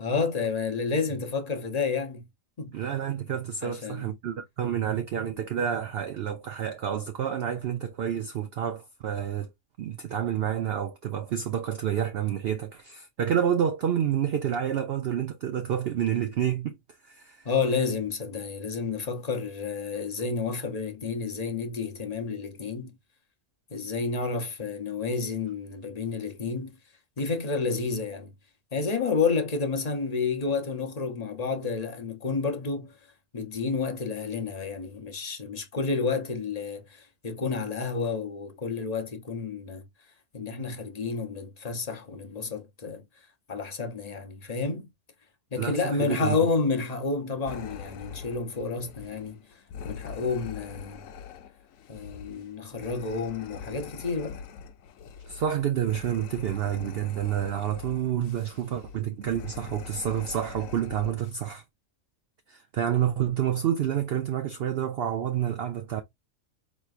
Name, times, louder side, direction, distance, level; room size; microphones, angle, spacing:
voice 1, 0.0-2.3 2.6-2.8 3.6-4.1 17.4-22.9 23.7-26.8 27.2-28.3 28.7-33.0 33.3-39.8 40.3-43.0 43.5-44.9 45.5-49.4 49.8-51.0 51.9-54.4, left 4 dB, 35° left, 0.7 m, -30 dB
voice 2, 2.7-9.5 9.8-16.8 17.0-17.5 45.6-46.4 55.3-61.6 62.5-66.0, right 9 dB, 65° right, 0.6 m, -29 dB
sound 1, 47.5-61.3, left 7 dB, 75° left, 1.0 m, -43 dB
4.4 x 3.1 x 2.4 m
omnidirectional pair, 1.4 m